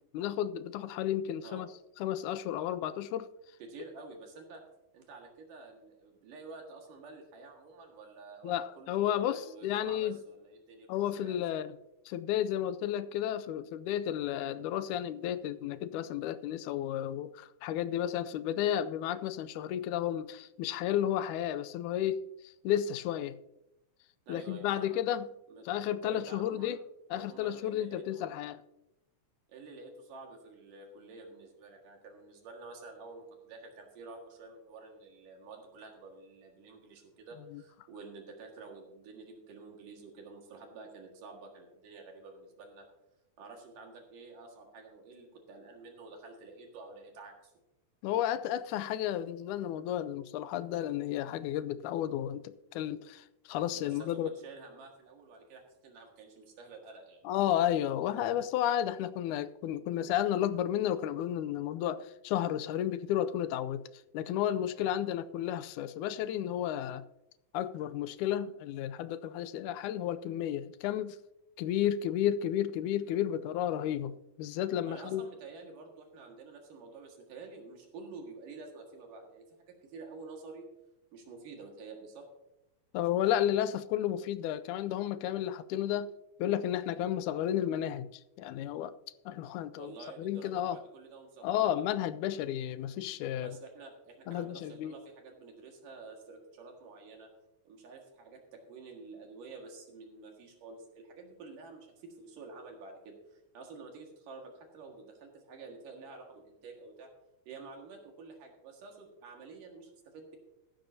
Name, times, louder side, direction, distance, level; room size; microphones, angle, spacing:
voice 1, 0.1-1.7 2.0-3.3 8.4-10.2 10.9-11.8 12.1-23.4 24.3-25.3 25.7-26.8 27.1-28.6 48.0-54.3 57.2-63.8 64.1-67.0 67.5-71.2 71.6-75.2 82.9-86.1 86.4-88.1 88.4-88.9 89.3-89.9 90.2-90.8 91.4-93.6 94.3-94.9, left 11 dB, 80° left, 1.9 m, -32 dB
voice 2, 1.2-1.7 3.6-4.6 4.9-10.9 11.3-11.6 24.3-25.0 25.5-25.7 26.0-26.8 27.1-28.2 29.5-42.9 43.4-47.5 53.7-57.2 74.8-79.4 79.9-80.7 81.1-82.3 89.8-91.7 92.9-97.3 97.6-107.1 107.5-110.4, right 3 dB, 80° right, 3.4 m, -49 dB
15.5 x 13.0 x 2.8 m
omnidirectional pair, 3.8 m